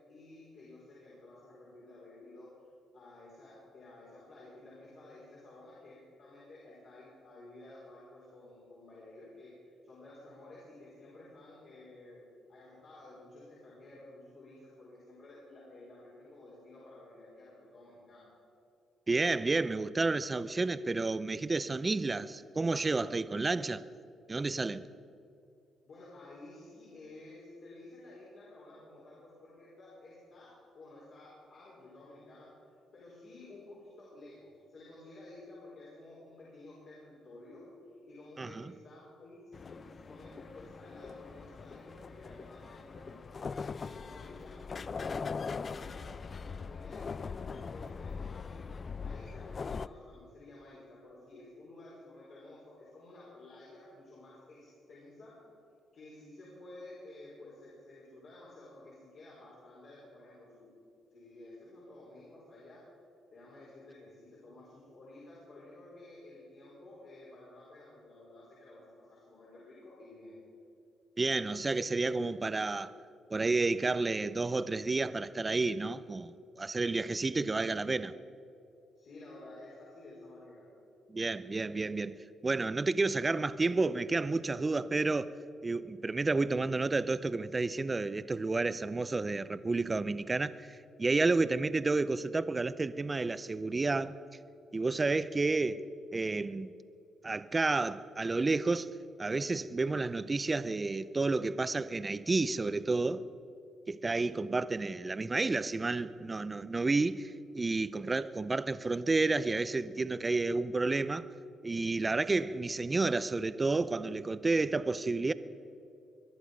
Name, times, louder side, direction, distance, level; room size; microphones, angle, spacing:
voice 1, 0.1-2.5 2.9-9.5 9.8-12.2 12.5-18.3 25.9-32.5 32.9-37.7 38.0-43.4 43.7-48.7 49.0-55.4 55.9-60.7 61.1-62.8 63.3-70.4 76.9-77.0 78.9-80.6 105.3-106.4, left 2 dB, 60° left, 4.9 m, -53 dB
voice 2, 19.1-23.8 24.3-24.8 38.4-38.7 71.2-72.9 73.3-78.1 81.1-82.2 82.4-85.3 85.6-94.2 94.7-95.9 96.1-96.7 97.2-98.9 99.2-103.3 103.9-111.3 111.6-115.3, right 3 dB, 25° right, 0.6 m, -31 dB
sound 1, 39.5-49.9, left 5 dB, 40° left, 0.3 m, -41 dB
22.0 x 11.5 x 5.4 m
cardioid pair, 90°, 0 cm